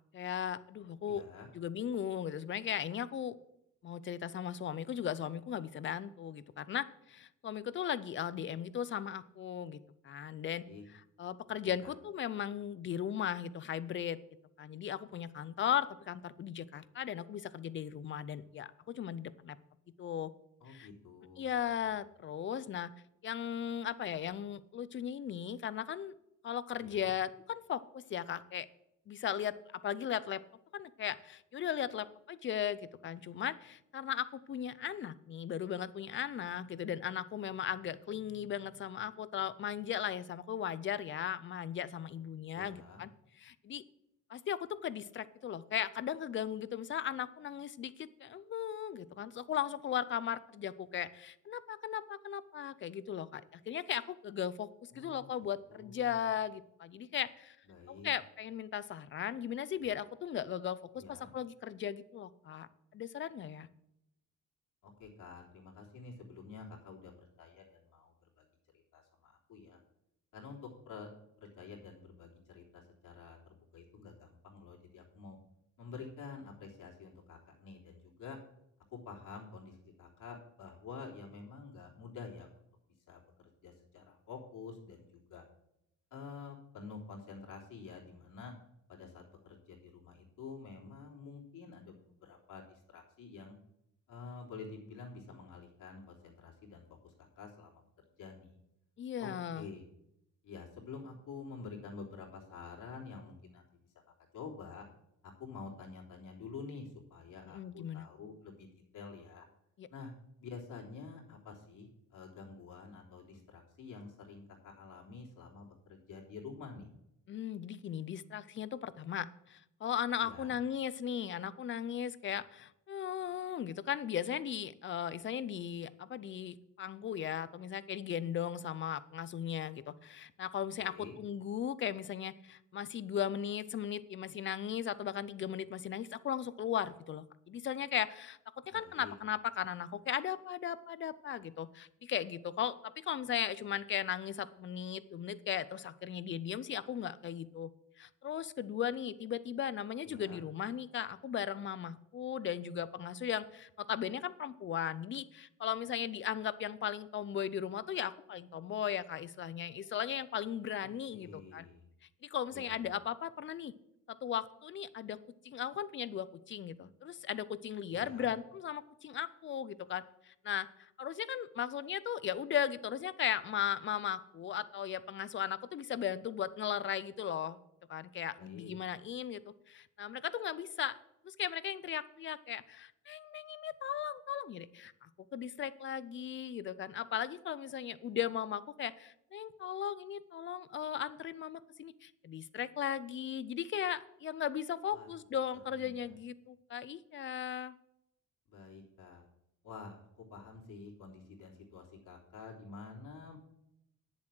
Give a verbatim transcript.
Kayak, aduh aku Iya. juga bingung gitu, sebenarnya kayak ini aku mau cerita sama suamiku juga suamiku nggak bisa bantu gitu, karena suamiku tuh lagi L D M gitu sama aku gitu kan, dan, Baik, eee, pekerjaanku iya. tuh memang di rumah gitu, hybrid gitu kan. Jadi aku punya kantor, tapi kantorku di Jakarta dan aku bisa kerja dari rumah dan ya aku cuma di depan laptop gitu. Oh gitu. Iya, terus nah yang apa ya, yang lucunya ini karena kan kalau Iya. kerja tuh kan fokus ya Kak, kayak bisa lihat apalagi lihat laptop tuh kan kayak, ya udah lihat laptop aja gitu kan. Cuman karena aku punya anak nih, baru banget punya anak gitu dan anakku memang agak clingy banget sama aku, terlalu manja lah ya sama aku, wajar ya manja sama ibunya gitu kan. Iya. Jadi pasti aku tuh ke-distract gitu loh, kayak kadang keganggu gitu, misalnya anakku nangis sedikit kayak, gitu kan, terus aku langsung keluar kamar kerjaku kayak, "Kenapa kenapa kenapa?" Kayak gitu loh, Kak. Akhirnya kayak aku gagal fokus gitu loh, Oh Kak, buat kerja gitu. gitu, Kak. Jadi kayak aku kayak Baik. pengen minta saran, gimana sih biar aku tuh nggak gagal fokus pas aku Iya. lagi kerja gitu loh, Kak. Ada saran nggak ya? Oke Kak, terima kasih nih sebelumnya Kakak udah percaya dan mau berbagi cerita sama aku ya. Karena untuk per- percaya dan berbagi cerita secara terbuka itu nggak gampang loh. Jadi aku mau memberikan apresiasi untuk Kakak nih dan juga aku paham kondisi Kakak bahwa ya memang nggak mudah ya untuk bisa bekerja secara fokus dan juga Eee, penuh konsentrasi ya, di mana pada saat bekerja di rumah itu memang mungkin ada beberapa distraksi yang, eee, boleh dibilang bisa mengalihkan konsentrasi dan fokus Kakak selama bekerja nih. Iya. Oke, ya sebelum aku memberikan beberapa saran yang mungkin nanti bisa Kakak coba, aku mau tanya-tanya dulu nih supaya Mhm, aku gimana? tahu lebih detail ya. Ya. Nah, biasanya apa sih, eee, gangguan atau distraksi yang sering Kakak alami selama bekerja di rumah nih? Mmm, jadi gini, distraksinya tuh pertama, kalau anak aku Iya, nangis nih, anakku nangis kayak, "Hmm," gitu kan biasanya di, eee, istilahnya di apa, di pangku ya atau misalnya kayak digendong sama pengasuhnya gitu. Nah kalau misalnya aku oke. tunggu kayak misalnya masih dua menit, semenit dia masih nangis atau bahkan tiga menit masih nangis, aku langsung keluar gitu loh, Kak. Jadi istilahnya kayak takutnya kan Baik, kenapa-kenapa kan anakku, kayak, "Ada apa ada apa ada apa?" Gitu. Jadi kayak gitu. Kalau tapi kalau misalnya cuman kayak nangis satu menit, dua menit kayak terus akhirnya dia diam sih aku nggak kayak gitu. Terus kedua nih, tiba-tiba namanya juga di iya, rumah nih Kak, aku bareng mamaku dan juga pengasuh yang notabene kan perempuan. Jadi kalau misalnya dianggap yang paling tomboy di rumah tuh ya aku paling tomboy ya Kak istilahnya, istilahnya yang paling berani oke. gitu kan. Jadi kalau misalnya ada Iya, apa-apa pernah nih, satu waktu nih ada kucing aku kan punya dua kucing gitu, terus ada kucing liar iya, berantem sama kucing aku gitu kan. Nah, harusnya kan maksudnya tuh ya udah gitu, harusnya kayak ma mamaku atau ya pengasuh anakku tuh bisa bantu buat ngelerai gitu loh, gitu kan, kayak baik. digimanain gitu. Nah, mereka tuh nggak bisa, terus kayak mereka yang teriak-teriak kayak, "Neng Neng ini tolong tolong!" Gini, aku ke-distract lagi gitu kan. Apalagi kalau misalnya udah mamaku kayak, "Neng tolong ini tolong, eee, anterin mama ke sini." Ke-distract lagi. Jadi kayak ya nggak bisa Wah, fokus dong paham kerjanya ya. gitu, Kak. Iya. Baik, Kak. Wah, aku paham sih kondisi dan situasi Kakak di mana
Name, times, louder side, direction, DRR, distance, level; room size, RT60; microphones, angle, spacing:
voice 1, 0.1-1.2 1.5-3.3 3.8-10.6 11.2-14.2 14.6-19.6 20.0-20.3 20.7-20.9 21.4-22.9 23.2-26.1 26.4-28.7 29.1-30.4 30.7-43.1 43.4-43.8 44.3-57.6 57.9-62.7 62.9-63.7 99.0-99.7 107.5-108.0 109.8-109.9 117.3-138.4 138.7-147.7 148.0-161.7 162.2-163.7 164.1-165.2 165.4-177.6 177.9-179.4 179.7-180.9 181.2-197.7, left 10 dB, 40° left, 17 dB, 0.5 m, -37 dB
voice 2, 1.1-1.5 10.5-10.8 11.6-11.9 20.6-21.4 21.9-22.0 26.8-27.1 42.5-43.0 54.9-55.3 55.7-56.2 57.7-58.1 60.9-61.3 64.8-67.1 67.4-68.4 68.9-69.8 70.3-70.6 70.8-71.1 71.4-75.4 75.8-78.4 78.9-82.5 83.1-83.2 83.6-85.4 86.1-88.5 88.9-93.5 94.1-97.8 98.2-98.5 99.2-99.8 100.4-103.8 104.3-104.9 105.4-108.7 108.9-109.4 109.9-110.1 110.4-116.9 120.2-120.6 130.8-131.2 138.7-139.1 150.0-150.4 161.1-161.9 162.5-162.9 167.9-168.3 178.4-178.7 194.9-195.1 195.7-196.1 198.5-199.2 199.6-203.4, left 5 dB, 80° left, -3 dB, 3.4 m, -49 dB
10.0 x 7.2 x 6.1 m, 0.80 s
cardioid pair, 175°, 31 cm